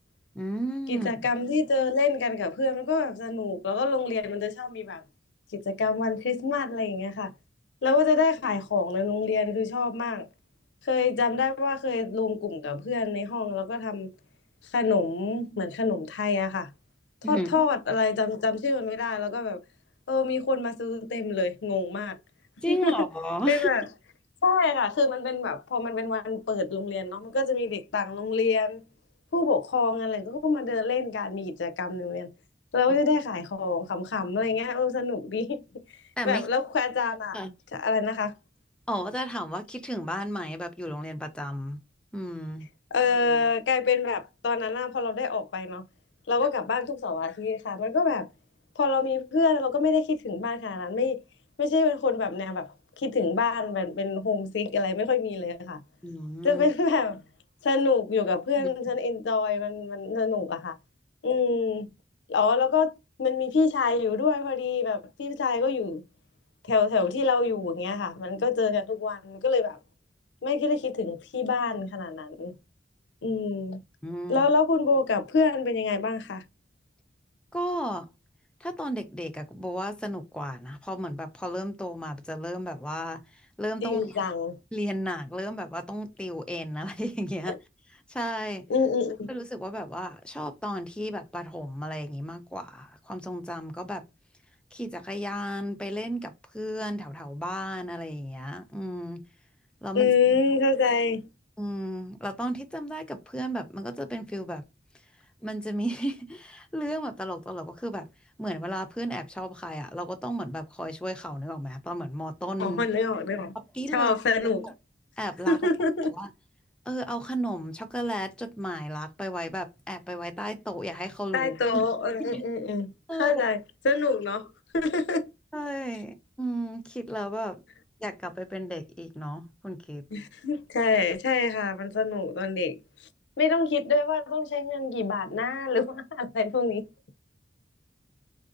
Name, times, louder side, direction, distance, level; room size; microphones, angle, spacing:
voice 1, 0.3-1.2 17.2-17.5 22.6-23.7 36.2-36.5 37.3-37.5 38.9-41.8 42.1-42.7 56.0-56.7 58.6-58.7 74.0-74.5 77.5-78.1 78.6-83.2 83.6-84.2 84.7-87.6 88.1-88.6 89.3-94.0 94.7-99.2 99.8-100.1 101.6-104.6 105.4-108.1 108.4-112.8 113.7-114.1 115.2-115.6 116.1-116.3 116.9-121.8 122.2-122.4 123.1-123.4 125.5-127.6 128.0-130.0, equal, 5° left, 0.4 m, -33 dB
voice 2, 0.9-5.0 5.5-7.3 7.8-10.3 10.8-14.2 14.7-16.7 17.3-19.6 20.1-22.2 22.7-23.1 23.5-23.8 24.4-28.8 29.3-32.3 32.7-35.6 36.2-37.4 37.7-38.3 42.9-45.8 46.3-48.3 48.8-51.2 51.6-52.7 53.0-55.8 56.4-57.2 57.6-60.7 61.2-61.9 62.3-66.0 66.7-69.8 70.4-72.5 73.2-73.8 74.3-76.4 83.8-84.6 87.5-87.6 88.7-89.3 99.9-101.3 112.6-113.5 113.9-114.7 115.5-116.1 121.3-122.9 123.2-123.6 123.8-124.5 124.7-125.3 130.1-132.8 133.4-136.8, left 4 dB, 85° left, 0.5 m, -26 dB
3.5 x 2.5 x 2.5 m
head